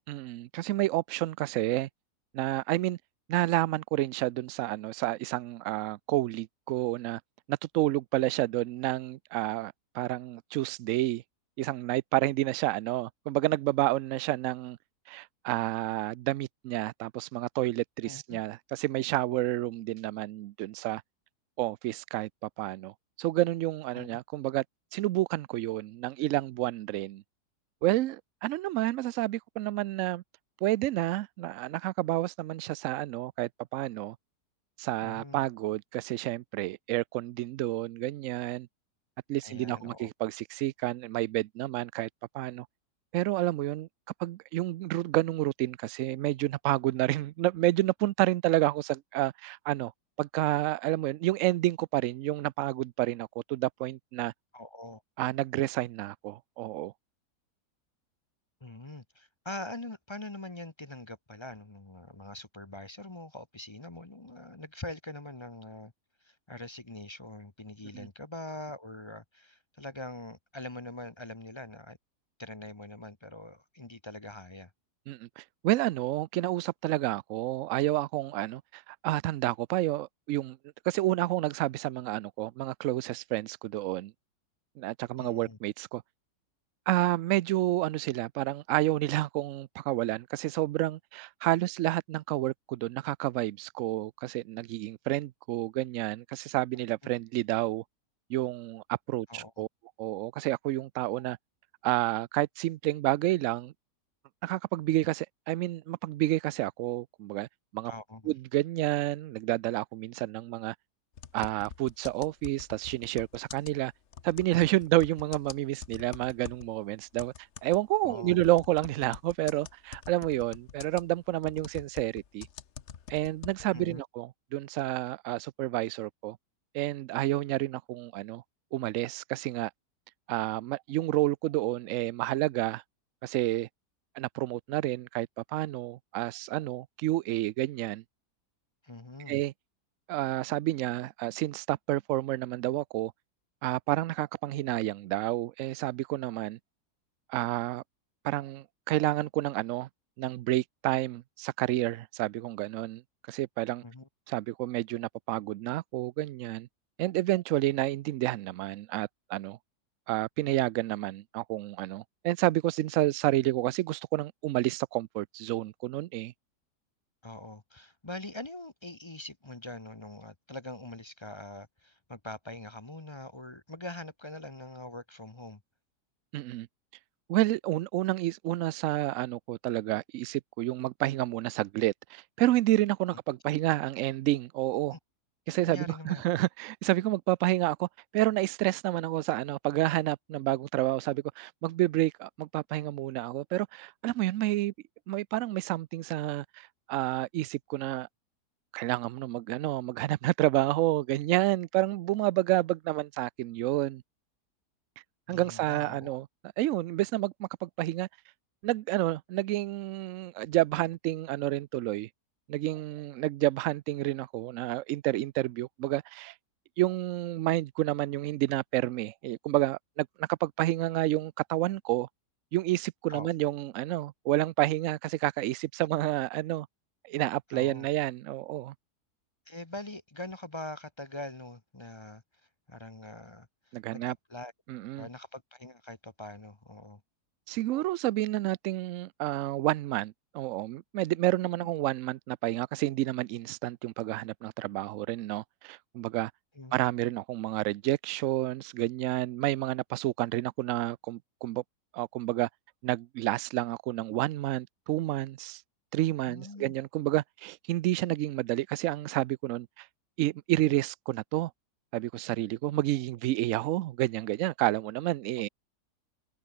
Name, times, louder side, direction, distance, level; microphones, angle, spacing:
voice 1, 0.1-1.9 2.3-3.0 3.3-7.2 7.5-11.2 11.6-14.8 15.1-21.0 21.6-24.6 24.9-27.2 27.8-30.2 30.6-34.2 34.8-38.7 39.3-42.1 42.3-42.7 43.1-43.9 44.2-49.9 50.2-54.3 55.2-56.9 67.9-68.1 75.1-80.6 80.9-84.1 84.8-86.0 86.9-97.8 98.3-99.7 100.0-101.4 101.8-103.7 104.4-107.5 107.7-107.9 108.2-110.7 111.3-113.9 114.2-117.3 117.6-122.5 123.1-126.4 126.7-128.4 128.7-129.7 130.3-132.8 133.2-133.7 134.2-138.0 139.3-139.5 140.1-143.1 143.6-146.6 147.3-147.8 148.2-149.9 150.2-153.0 153.3-153.8 154.3-156.7 157.0-159.6 160.1-166.3 176.3-176.7 177.3-184.9 185.5-187.9 188.1-194.7 195.1-198.1 198.7-204.0 205.3-206.3 206.6-208.1 208.6-212.1 212.5-216.3 216.8-222.1 222.5-226.7 227.0-228.7 233.7-234.1 234.7-235.1 237.5-246.3 246.7-251.6 251.9-252.5 252.8-255.6 255.9-259.9 260.2-261.5 261.9-265.5, right 16 dB, 70° right, 0.7 m, -29 dB
voice 2, 18.0-18.4 23.9-24.2 35.0-35.4 39.4-40.1 54.5-55.0 58.6-65.9 66.2-72.0 72.4-74.7 85.2-85.6 99.3-99.6 107.8-108.3 118.0-118.4 123.7-124.0 138.8-139.4 153.8-154.1 167.2-175.6 183.1-183.2 184.9-185.0 185.6-186.2 205.3-206.1 223.1-223.3 227.5-227.9 229.5-232.2 232.7-234.5 235.0-237.0 246.5-246.8 256.3-256.7, left 2 dB, 20° left, 1.0 m, -43 dB
sound 1, 111.2-116.7 117.2-123.9, left 8 dB, 45° left, 1.2 m, -45 dB
omnidirectional pair, 1.8 m